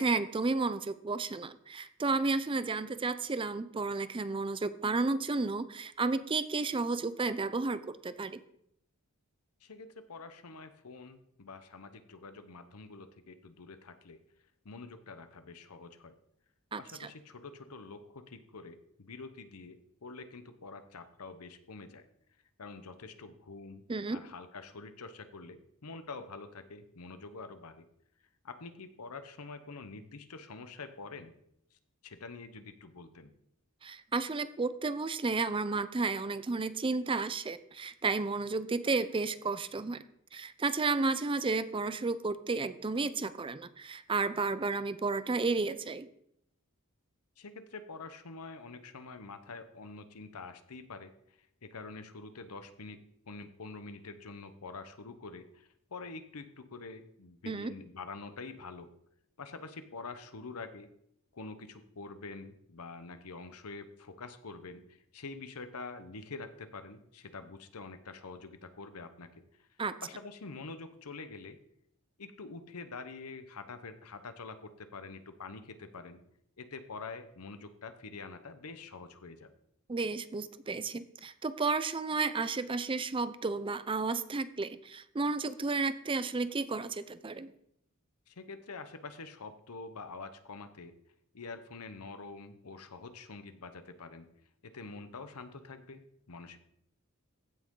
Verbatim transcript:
একদমই মনোযোগ বসে না। তো আমি আসলে জানতে চাচ্ছিলাম পড়ালেখায় মনোযোগ বাড়ানোর জন্য আমি কি, কি সহজ উপায় ব্যবহার করতে পারি? সেক্ষেত্রে পড়ার সময় ফোন বা সামাজিক যোগাযোগ মাধ্যমগুলো থেকে একটু দূরে থাকলে মনোযোগটা রাখা বেশ সহজ হয়। আচ্ছা, পাশাপাশি ছোট ছোট লক্ষ্য ঠিক করে বিরতি দিয়ে পড়লে কিন্তু পড়ার চাপটাও বেশ কমে যায়। কারণ যথেষ্ট ঘুম হুম। আর হালকা শরীরচর্চা করলে মনটাও ভালো থাকে, মনোযোগও আরো বাড়ে। আপনি কি পড়ার সময় কোনো নির্দিষ্ট সমস্যায় পড়েন? সেটা নিয়ে যদি একটু বলতেন। আসলে পড়তে বসলে আমার মাথায় অনেক ধরনের চিন্তা আসে। তাই মনোযোগ দিতে বেশ কষ্ট হয়। তাছাড়া মাঝে, মাঝে পড়া শুরু করতে একদমই ইচ্ছা করে না। আর বারবার আমি পড়াটা এড়িয়ে যাই। সেক্ষেত্রে পড়ার সময় অনেক সময় মাথায় অন্য চিন্তা আসতেই পারে। এ কারণে শুরুতে দশ মিনিট পনে- পনেরো মিনিটের জন্য পড়া শুরু করে পরে একটু একটু করে হুম। বিদিন বাড়ানোটাই ভালো। পাশাপাশি পড়া শুরুর আগে কোনো কিছু পড়বেন বা নাকি অংশে ফোকাস করবেন, সেই বিষয়টা লিখে রাখতে পারেন। সেটা বুঝতে অনেকটা সহযোগিতা করবে আপনাকে। আচ্ছা। পাশাপাশি মনোযোগ চলে গেলে একটু উঠে দাঁড়িয়ে হাঁটা ফে হাঁটাচলা করতে পারেন, একটু পানি খেতে পারেন। এতে পড়ায় মনোযোগটা ফিরিয়ে আনাটা বেশ সহজ হয়ে যাবে। বেশ বুঝতে পেরেছি। তো পড়ার সময় আশেপাশের শব্দ বা আওয়াজ থাকলে মনোযোগ ধরে রাখতে আসলে কি করা যেতে পারে? সেক্ষেত্রে আশেপাশের শব্দ বা আওয়াজ কমাতে ইয়ারফোনে নরম ও সহজ সঙ্গীত বাজাতে পারেন। এতে মনটাও শান্ত থাকবে, মানসিক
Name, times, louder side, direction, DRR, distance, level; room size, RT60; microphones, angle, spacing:
voice 1, 0.0-8.4 16.7-17.1 23.9-24.2 33.8-40.0 40.3-46.1 57.5-57.7 69.8-69.9 79.9-87.5, right 3 dB, 25° right, 14 dB, 0.5 m, -32 dB
voice 2, 9.6-14.2 14.6-16.1 16.8-22.1 22.6-23.8 24.1-27.8 28.4-31.3 31.7-33.3 47.4-53.0 53.3-58.9 59.4-60.9 61.3-69.7 70.0-71.6 72.2-76.2 76.6-79.5 88.3-90.9 91.3-94.3 94.6-96.6, left 4 dB, 90° left, 10 dB, 0.9 m, -46 dB
15.5 x 6.3 x 3.8 m, 0.73 s
head